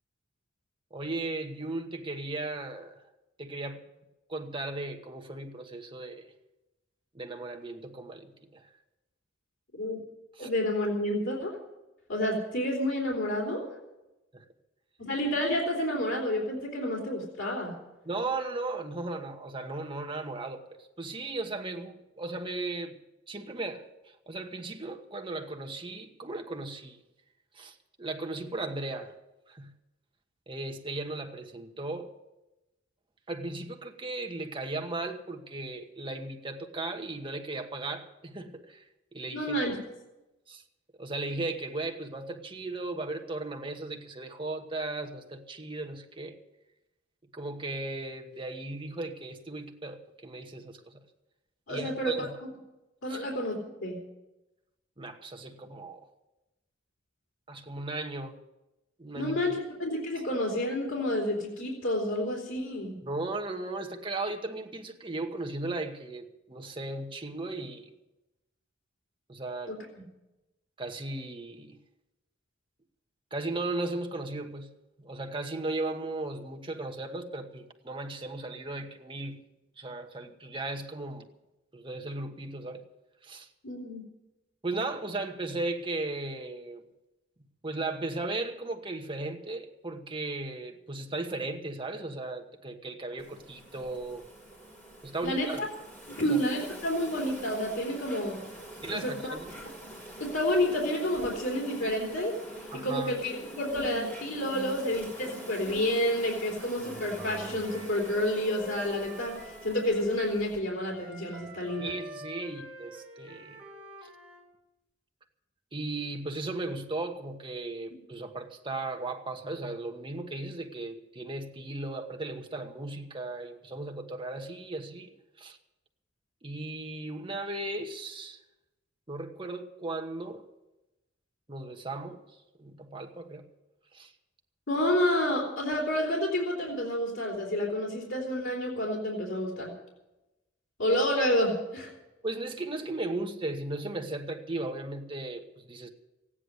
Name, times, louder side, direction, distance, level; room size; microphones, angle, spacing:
voice 1, 0.9-3.0 3.4-3.8 4.3-6.3 7.1-8.6 10.4-10.5 14.3-14.4 18.0-23.0 23.3-27.0 27.5-29.1 29.5-29.7 30.5-32.1 33.3-38.9 39.1-39.6 40.5-40.6 41.0-46.4 47.3-51.0 51.7-52.4 53.1-53.2 55.0-56.1 57.5-58.4 59.0-59.5 63.0-67.9 69.3-69.7 70.8-71.8 73.3-74.7 75.0-79.4 79.8-81.3 81.7-82.8 83.2-83.5 84.6-86.8 87.6-94.2 95.0-95.6 96.2-96.4 98.8-99.5 102.7-103.2 111.8-113.6 115.7-125.6 126.4-128.4 129.1-130.4 131.5-132.2 132.6-133.5 133.9-134.1 142.2-145.9, right 2 dB, 25° right, 1.2 m, -36 dB
voice 2, 10.4-11.6 12.1-13.6 15.0-17.7 39.3-39.8 51.7-52.1 53.0-54.0 59.2-63.0 69.7-69.8 83.6-84.0 95.2-95.7 96.1-98.4 98.9-99.4 100.2-111.9 134.7-139.7 140.8-141.9, left 1 dB, 80° left, 3.4 m, -29 dB
Insect, 93.2-110.6, right 1 dB, 10° left, 3.8 m, -44 dB
Wind instrument woodwind instrument, 106.8-110.2 110.7-114.4, right 1 dB, 5° right, 3.8 m, -47 dB
16.0 x 10.0 x 8.1 m
head